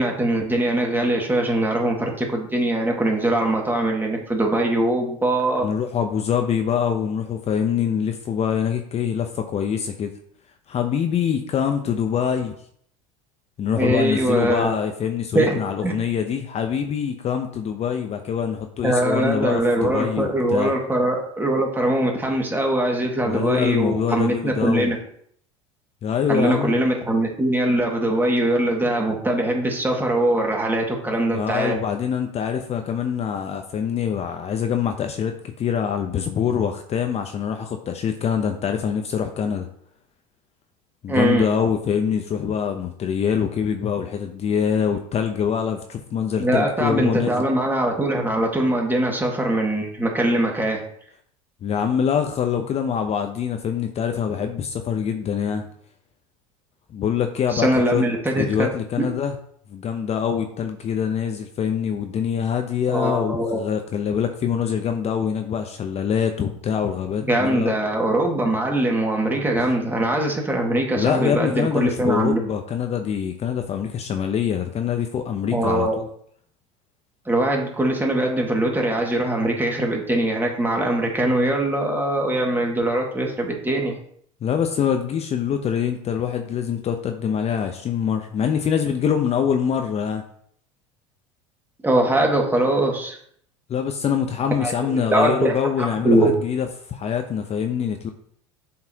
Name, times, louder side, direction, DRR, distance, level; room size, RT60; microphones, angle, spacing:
voice 1, 0.0-5.7 13.8-14.7 15.3-16.0 18.8-25.0 26.3-31.8 41.1-41.5 46.4-50.8 57.5-58.7 59.0-59.1 62.9-63.6 67.3-72.4 75.5-76.0 77.3-84.0 91.8-93.2 94.6-96.3, right 1 dB, 10° right, 0 dB, 2.1 m, -22 dB
voice 2, 5.6-10.1 10.7-12.5 13.6-20.7 23.2-24.9 26.0-26.8 31.3-39.7 41.0-47.4 51.6-55.7 56.9-58.0 58.3-59.3 59.7-67.7 71.0-76.1 84.4-90.2 93.7-98.1, left 7 dB, 35° left, 6 dB, 0.8 m, -24 dB
7.4 x 5.8 x 2.9 m, 0.65 s
hypercardioid pair, 80°, 18 cm